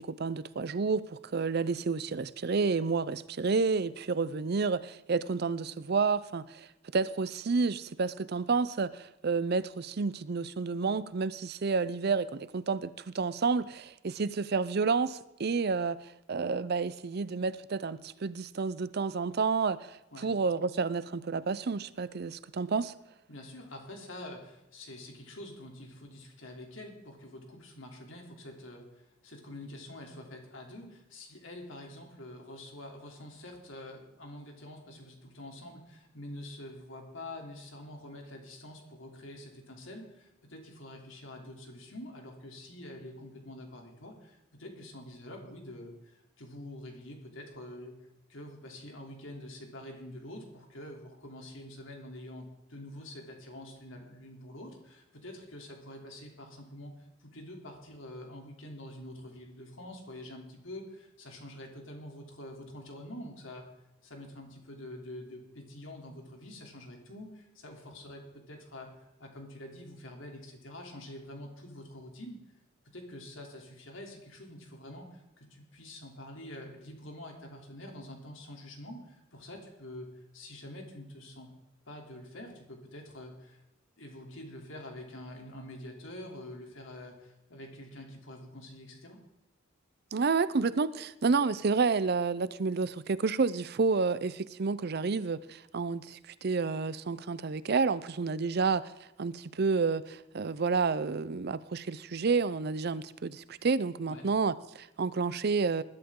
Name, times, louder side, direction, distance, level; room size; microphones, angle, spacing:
voice 1, 0.0-22.9 90.1-98.8 99.2-105.8, right 4 dB, 50° right, 0.5 m, -30 dB
voice 2, 23.3-47.9 48.3-63.7 64.0-68.9 69.2-72.4 72.9-81.5 81.9-83.6 84.0-89.2 104.1-104.2, left 1 dB, 70° left, 3.2 m, -46 dB
20.5 x 11.5 x 3.8 m
head